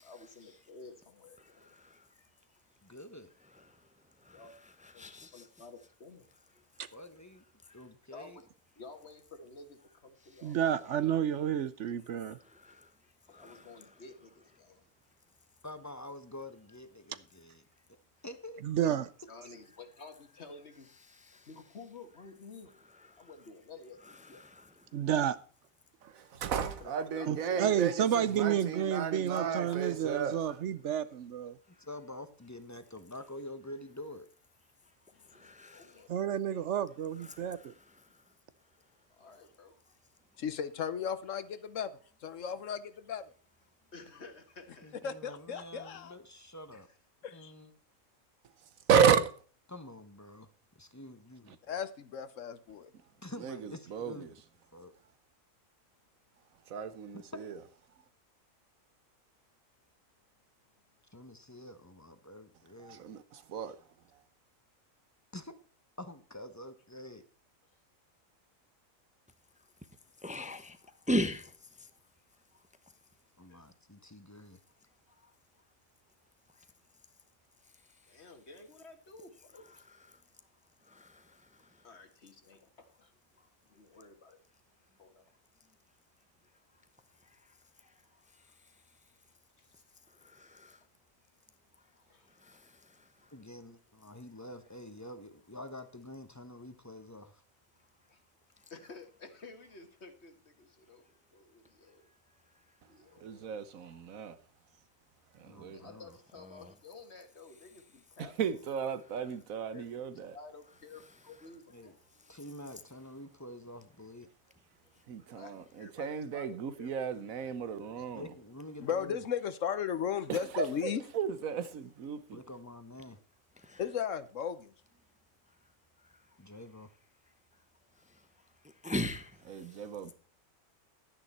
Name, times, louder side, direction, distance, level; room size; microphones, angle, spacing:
voice 1, 0.0-1.8 4.3-4.5 4.9-6.2 8.1-8.5 8.8-11.1 12.1-12.2 13.3-14.9 19.3-20.9 21.5-22.7 23.2-24.4 26.8-28.2 29.3-30.0 35.7-36.1 39.1-39.8 43.9-45.2 46.7-46.9 73.5-73.6 78.1-79.8 81.8-83.1 83.7-84.4 85.0-85.3 89.6-89.8 92.1-92.4 98.1-98.2 98.7-102.1 102.9-103.5 105.7-108.4 109.2-109.3 109.7-111.9 115.3-116.1 116.3-116.5 116.8-116.9 118.0-118.1, left 3 dB, 55° left, 1.9 m, -52 dB
voice 2, 2.8-3.3 6.9-7.4 7.7-8.4 15.6-18.0 18.2-18.6 31.7-34.3 44.8-46.9 47.3-47.7 49.7-51.8 53.2-54.3 54.7-54.9 57.1-57.2 61.1-63.1 65.3-65.5 66.0-67.2 73.4-74.6 93.3-97.4 105.4-106.2 111.7-111.9 112.3-114.3 118.1-119.3 122.3-123.2 126.4-126.9, left 1 dB, 15° left, 1.0 m, -47 dB
voice 3, 5.0-5.3 12.6-12.9 13.3-13.6 21.3-21.4 24.4-24.6 35.3-35.9 37.3-37.5 70.2-70.8 71.1-71.5 80.9-81.2 90.2-90.8 92.4-92.6 123.6-123.8 128.8-129.3, equal, 5° right, 0.7 m, -36 dB
voice 4, 10.4-12.4 18.6-19.1 24.9-25.4 27.3-31.6 36.1-37.7, right 9 dB, 65° right, 0.9 m, -30 dB
voice 5, 26.0-30.6 48.9-49.3 53.4-54.3 56.7-57.5 62.8-63.8 103.2-104.4 105.3-105.8 108.2-110.4 115.1-118.3 120.3-122.4 129.5-130.1, right 7 dB, 85° right, 1.4 m, -33 dB
voice 6, 40.4-41.9 42.2-43.2 45.0-46.1 47.2-47.5 51.7-52.9 118.8-121.0 123.8-124.7, left 8 dB, 70° left, 1.2 m, -35 dB
11.5 x 10.0 x 4.3 m
omnidirectional pair, 1.4 m